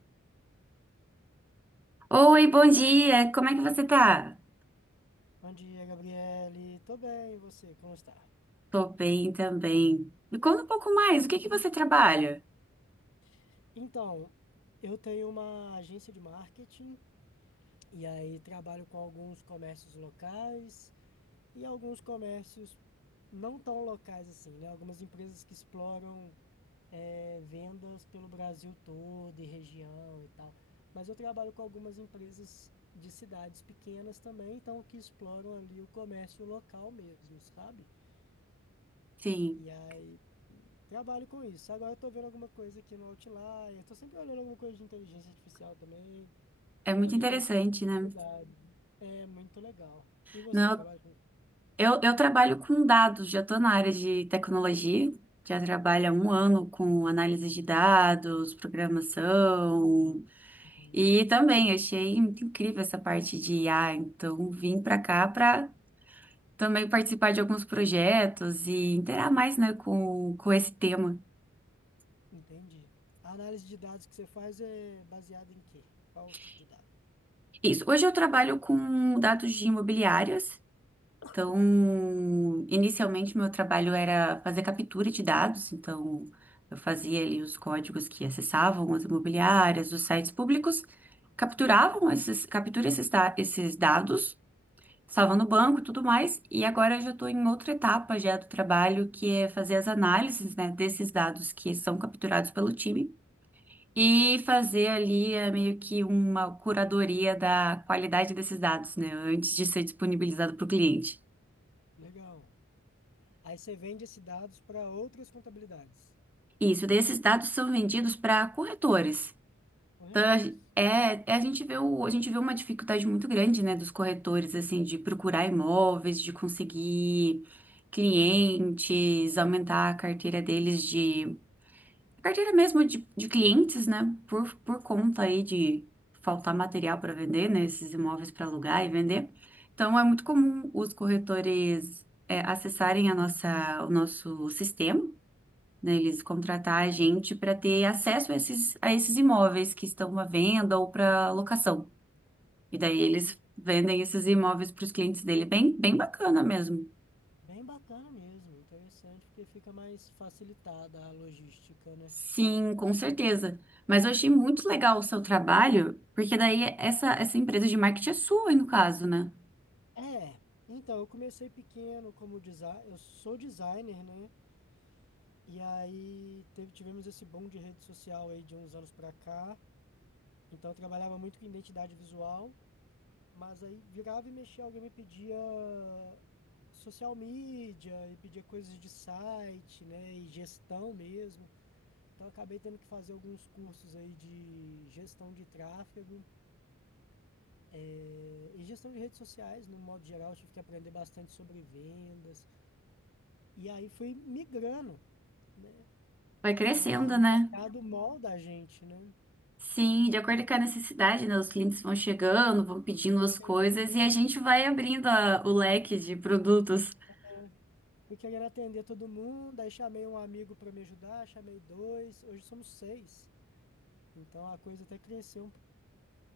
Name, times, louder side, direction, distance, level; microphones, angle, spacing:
voice 1, 2.1-4.4 8.7-12.4 39.2-39.6 46.9-48.1 50.5-50.8 51.8-55.2 55.5-65.7 66.6-71.2 77.6-80.6 81.3-86.3 86.7-90.9 91.4-94.3 95.1-103.2 104.0-111.2 116.6-119.3 120.1-127.5 127.9-131.4 132.2-135.9 136.2-139.3 139.8-142.0 142.3-145.2 145.8-151.9 152.7-156.9 162.3-163.6 163.9-169.3 206.4-207.5 209.7-216.9, right 1 dB, 10° right, 0.3 m, -27 dB
voice 2, 5.4-8.3 13.3-13.4 13.8-14.3 14.8-17.0 17.9-20.9 21.5-22.7 23.3-26.4 26.9-30.6 30.9-32.7 32.9-37.9 39.5-40.2 40.5-46.3 46.9-47.6 48.0-48.7 49.0-51.1 60.8-61.2 72.3-72.9 73.2-75.9 76.1-76.8 81.2-81.3 91.9-92.0 112.0-112.5 113.4-116.0 120.0-120.4 153.0-153.4 157.4-162.2 170.0-174.3 175.5-179.6 180.5-182.5 183.3-186.2 186.7-191.5 192.2-196.2 197.7-202.4 203.6-205.0 205.6-205.9 206.4-209.1 213.2-213.8 217.2-217.6 218.1-223.2 224.1-225.6, left 4 dB, 65° left, 0.9 m, -44 dB
head